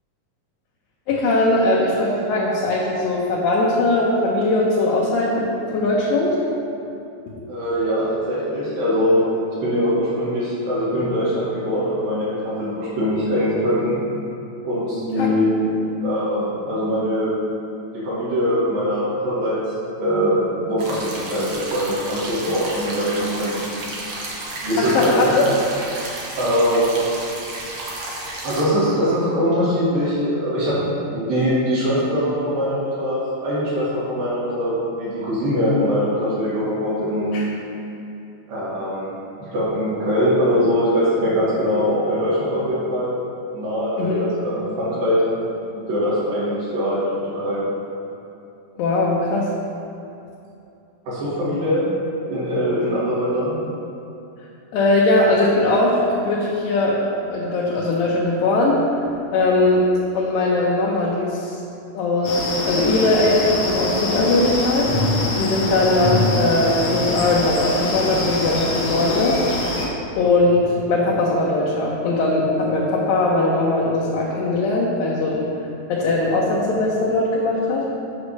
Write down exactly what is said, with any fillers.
Hey Kahn, ähm, ich wollte fragen, hast du eigentlich so Verwandte, Familie und so außerhalb von Deutschland? Äh, ja, tatsächlich. Also ich bin ja ursprünglich, also ich bin in Deutschland geboren, aber meine Eltern sind ursprünglich eigentlich Türken. Und Ah, die, ähm, also meine, die Familie meiner Mutterseits äh, wohnt halt in äh, oder lebt natürlich auch schon in der Region ach krass, Düsseldorf. Ähm, also es ist, es ist unterschiedlich. Ich habe die, die Schwester von meiner Mutter, eine Schwester von meiner Mutter, wie die Cousine meiner Mutterschwägerin wohnt in Ähm, ich glaube in Köln oder so, ich weiß nicht mehr ganz genau, aber auch in Deutschland auf jeden Fall, nahe an der mhm. Grenze dann mit Frankreich und der Rest eigentlich ja in der Türkei. Wow, krass. Hast du Familie in, äh, in anderen Ländern? Äh, ja, also ich bin auch gebürtig hier in Deutsch, also in Deutschland geboren. Ähm, und meine Mama, die ist aus, also ihre Eltern kommen aus Südamerika. Die sind dann nach äh, U S A und nach Deutschland gewandert, wo sie auch geboren ist. Und mein Papa ist aber Deutscher. Und dann hat mein Papa meine Mama in den U S A kennengelernt, bei so, als er ein Auslandssemester dort gemacht hat.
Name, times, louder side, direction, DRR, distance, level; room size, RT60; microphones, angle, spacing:
voice 1, 1.1-6.4 15.2-15.3 24.8-25.4 37.3-37.5 44.0-44.2 48.8-49.5 54.7-57.0 57.3-58.8 59.3-59.9 60.1-61.6 61.9-64.9 65.4-69.4 70.2-75.5 75.9-77.9, left 2 dB, 85° left, -5 dB, 2.4 m, -20 dB
voice 2, 7.5-9.2 9.6-14.0 14.6-15.7 16.0-17.3 17.9-19.6 20.0-23.8 24.6-25.3 26.4-27.0 28.4-37.4 38.5-39.1 39.5-43.1 43.5-45.2 45.7-47.6 51.0-51.9 52.3-53.6, equal, 80° right, -10 dB, 3.4 m, -22 dB
sound 1, 20.8-28.6, right 2 dB, 65° right, 2.0 m, -32 dB
sound 2, 62.2-69.9, left 2 dB, 70° left, 1.3 m, -25 dB
sound 3, 64.1-69.9 70.4-71.5 72.0-72.1, left 2 dB, 45° left, 0.8 m, -29 dB
8.3 x 3.2 x 6.2 m, 2.7 s
omnidirectional pair, 3.9 m